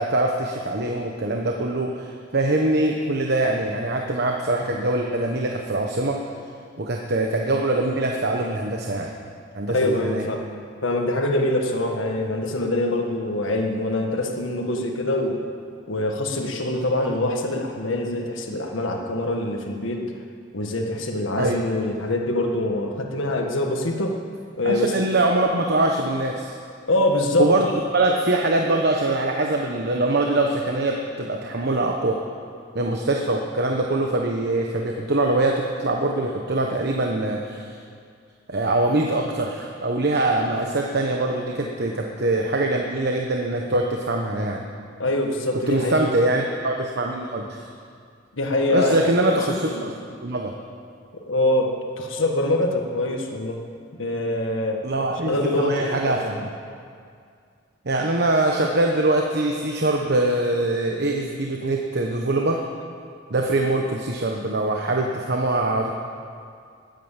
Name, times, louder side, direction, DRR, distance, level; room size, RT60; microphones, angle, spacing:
voice 1, 0.0-6.2 6.8-9.1 9.5-10.3 21.4-21.6 24.6-26.6 27.4-32.2 32.7-37.8 38.5-44.6 45.7-47.7 48.7-49.9 50.2-50.5 54.8-56.5 57.8-62.6 63.3-65.9, right 2 dB, 60° right, 1 dB, 1.1 m, -23 dB
voice 2, 9.7-10.4 10.8-15.4 15.9-20.0 20.5-24.1 24.6-24.9 26.9-27.5 45.0-46.1 48.4-49.0 49.7-49.9 51.3-51.7 52.0-53.6 53.9-54.8 55.3-56.2, left 1 dB, 90° left, 2 dB, 1.7 m, -24 dB
20.5 x 9.2 x 7.4 m, 2.3 s
head